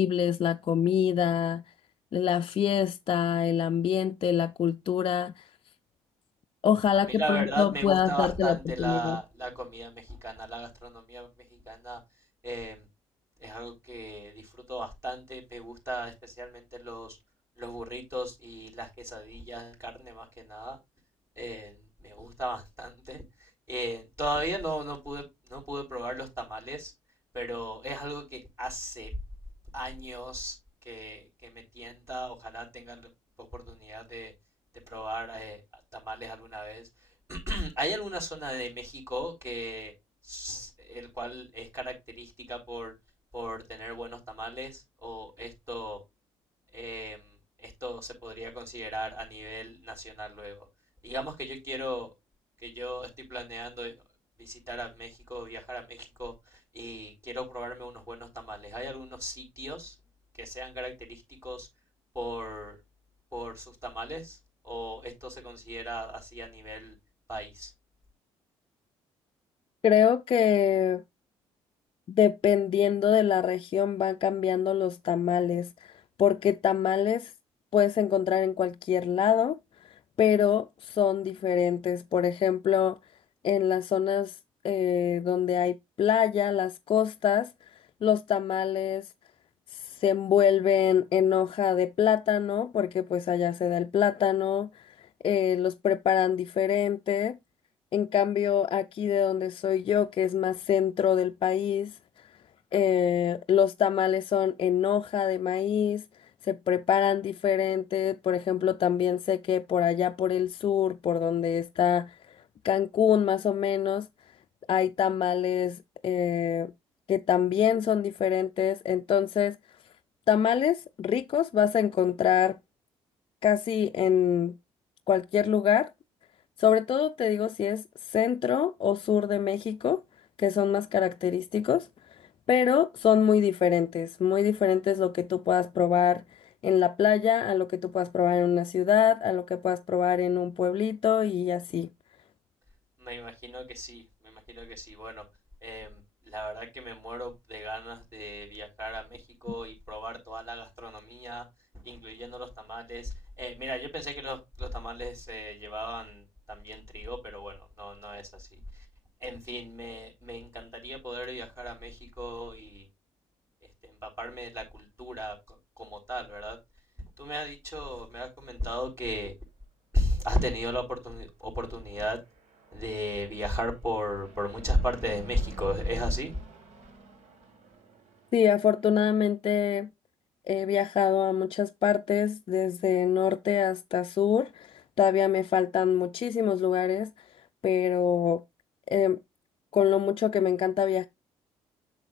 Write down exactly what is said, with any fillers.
la comida, la fiesta, el ambiente, la cultura. A Ojalá mí que la verdad pronto me puedas gusta darte la bastante oportunidad. la, la comida mexicana, la gastronomía mexicana eh, es algo que disfruto bastante, me gusta especialmente los, los burritos y las quesadillas, carne más que nada, eh, me gusta bastante. Eh, todavía no, no pude, no pude probar los tamales, pero es algo que hace años que, que me tienta, ojalá tenga la oportunidad de, de probar eh, tamales alguna vez. ¿Hay alguna zona de México que s- el cual es característica por, por tener buenos tamales o esto em, esto se podría considerar a nivel nacional luego? Digamos que yo quiero, que yo estoy planeando visitar a México, viajar a México y quiero probarme unos buenos tamales. ¿Hay algunos sitios que sean característicos por, por sus tamales o esto se considera así a nivel país? Creo que dependiendo de la región van cambiando los tamales, porque tamales puedes encontrar en cualquier lado, pero son diferentes. Por ejemplo, en las zonas eh, donde hay playa, las costas, los tamales se envuelven en hoja de plátano, porque pues allá se da el plátano, eh, los preparan diferente. En cambio, aquí de donde soy yo, que es más centro del país, eh, los tamales son en hoja de maíz, se preparan diferente. Por ejemplo, también sé que por allá por el sur, por donde está Cancún más o menos, hay tamales eh, que también son diferentes. Entonces, tamales ricos vas a encontrar casi en cualquier lugar. Sobre todo te digo si es centro o sur de México, que son más característicos, pero son muy diferentes, muy diferentes lo que tú puedas probar en la playa, a lo que tú puedas probar en una ciudad, a lo que puedas probar en un pueblito y así. Me imagino que sí, me imagino que sí. Bueno, em, la verdad que me muero de ganas de viajar a México y probar toda la gastronomía, incluyendo los tamales. Eh, mira, yo pensé que los, los tamales eh, llevaban también trigo, pero bueno, no, no es así. En fin, me, me encantaría poder viajar a México y este, empaparme de la cultura co- como tal, ¿verdad? Tú me has dicho, me has comentado que has tenido la oportuni- oportunidad de viajar por, por muchas partes de México, ¿es así? Sí, afortunadamente he viajado a muchas partes, desde norte hasta sur. Todavía me faltan muchísimos lugares, pero em, con lo mucho que me encanta viajar,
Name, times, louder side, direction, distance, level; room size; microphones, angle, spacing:
voice 1, 0.0-1.6 2.1-5.4 6.6-9.2 69.8-71.0 72.1-77.3 77.7-79.6 79.8-83.0 83.4-84.4 84.6-87.5 88.0-89.1 89.7-97.4 97.9-102.0 102.7-106.0 106.4-112.4 112.6-114.1 114.7-116.7 117.1-119.6 120.3-122.6 123.4-124.5 125.1-125.9 126.6-130.0 130.4-131.9 132.5-141.9 178.3-179.9 180.5-187.1 187.6-188.4 188.9-189.2 189.7-191.1, left 9 dB, 45° left, 0.4 m, -25 dB
voice 2, 7.1-12.0 12.4-12.9 13.4-17.2 17.6-20.8 21.4-26.9 27.3-29.1 29.7-30.6 30.8-33.1 33.4-34.3 34.9-35.6 35.9-36.9 37.3-39.9 40.2-42.9 43.3-46.0 46.7-50.7 51.0-52.1 52.6-53.9 54.4-60.0 60.4-61.7 62.1-62.8 63.3-64.4 64.6-67.0 67.3-67.7 143.0-145.2 145.6-151.5 151.7-158.9 159.2-162.9 163.8-166.6 167.2-169.3 169.9-172.2 172.7-176.3, equal, 20° right, 3.8 m, -36 dB
Fixed-wing aircraft airplane, 171.7-179.0, right 5 dB, 65° right, 1.8 m, -51 dB
7.8 x 6.5 x 2.4 m
hypercardioid pair, 55°, 13 cm